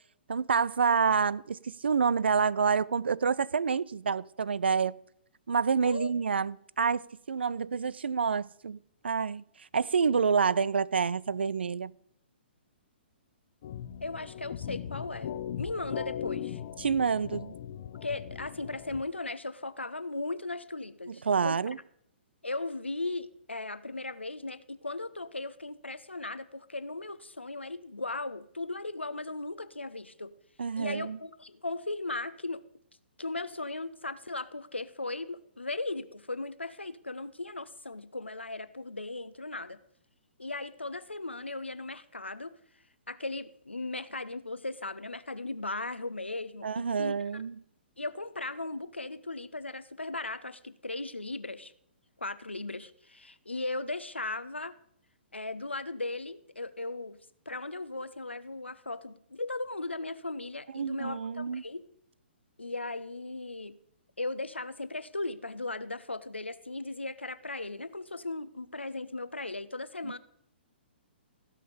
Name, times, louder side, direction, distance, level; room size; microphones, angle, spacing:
voice 1, 0.3-5.0 5.5-9.4 9.7-11.9 16.8-17.5 21.1-21.8 30.6-31.2 46.6-47.6 60.7-61.6 70.0-70.1, right 6 dB, 70° right, 0.4 m, -28 dB
voice 2, 5.8-6.1 14.0-16.6 18.0-21.6 22.4-30.3 30.8-32.6 33.2-39.8 40.4-42.5 43.1-47.4 48.0-51.7 52.2-54.7 55.3-57.2 57.5-61.8 62.6-63.8 64.2-70.2, left 2 dB, 90° left, 0.7 m, -37 dB
sound 1, 13.6-19.0, left 9 dB, 45° left, 0.7 m, -39 dB
16.0 x 5.8 x 6.8 m
figure-of-eight pair, 120°, 6 cm